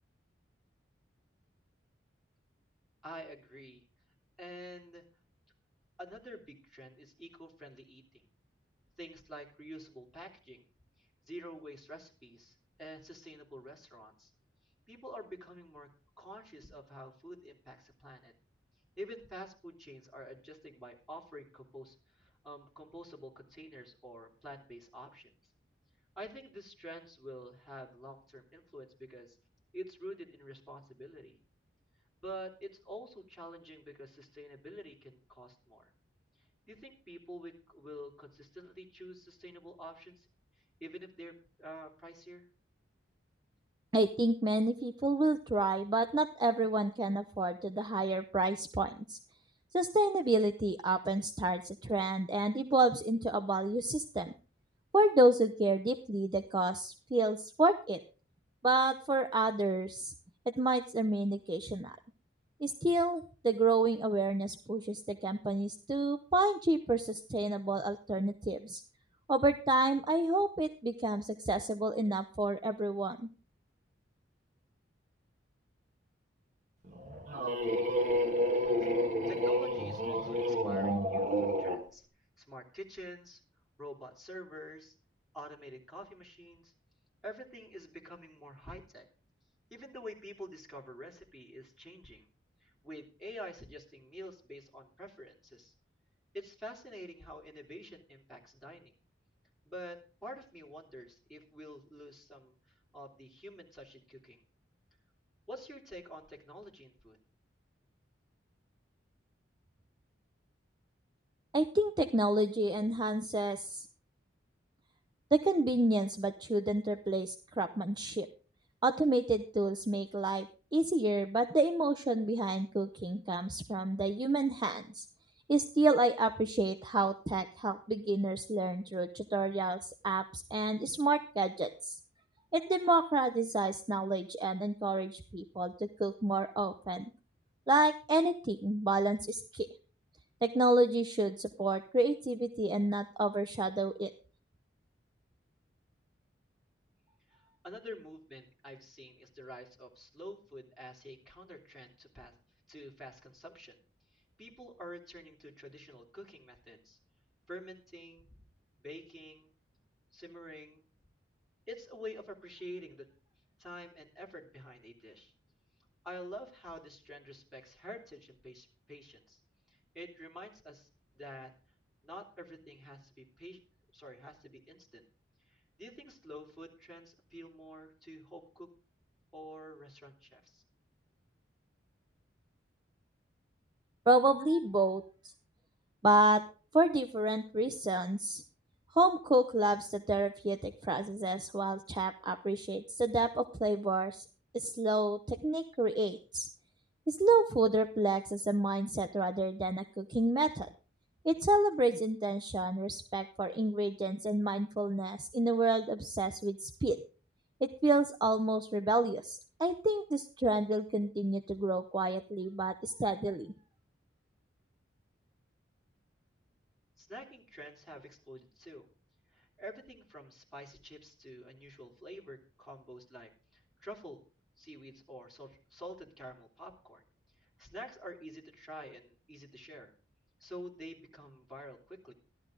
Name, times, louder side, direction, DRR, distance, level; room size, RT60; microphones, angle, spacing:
voice 1, 3.0-3.8 4.4-5.0 6.0-8.0 9.0-10.6 11.3-14.3 14.9-15.9 16.2-18.3 19.0-25.3 26.2-29.4 29.7-31.4 32.2-35.9 36.7-40.3 40.8-41.3 41.6-42.5 78.8-78.9 79.2-82.0 82.4-83.4 83.8-84.9 85.3-86.7 87.2-89.0 89.7-92.3 92.6-95.7 96.3-98.9 99.6-102.5 102.9-104.4 105.5-107.2 147.3-152.3 152.7-153.7 154.4-157.0 157.5-158.3 158.8-159.5 160.1-160.8 161.7-163.1 163.6-165.3 166.0-169.4 169.9-170.9 171.1-171.5 172.0-173.6 173.9-175.0 175.5-178.7 179.3-180.6 217.0-218.8 219.3-224.2 224.6-227.0 227.6-229.9 230.4-232.1, equal, ahead, -3 dB, 3.1 m, -48 dB
voice 2, 43.9-49.2 49.7-54.3 54.9-58.0 58.6-60.1 60.6-61.9 62.6-68.8 69.3-73.3 111.5-113.9 115.3-118.3 118.8-125.0 125.5-132.0 132.5-137.1 137.7-139.7 140.4-144.1 184.1-185.0 186.0-186.4 186.7-188.4 188.9-194.2 194.5-196.5 197.1-200.7 201.2-207.0 207.6-213.5, right 2 dB, 25° right, 9 dB, 0.6 m, -30 dB
sound 1, 76.9-81.8, equal, 40° right, 1.6 m, -31 dB
14.5 x 12.0 x 3.8 m, 0.36 s
head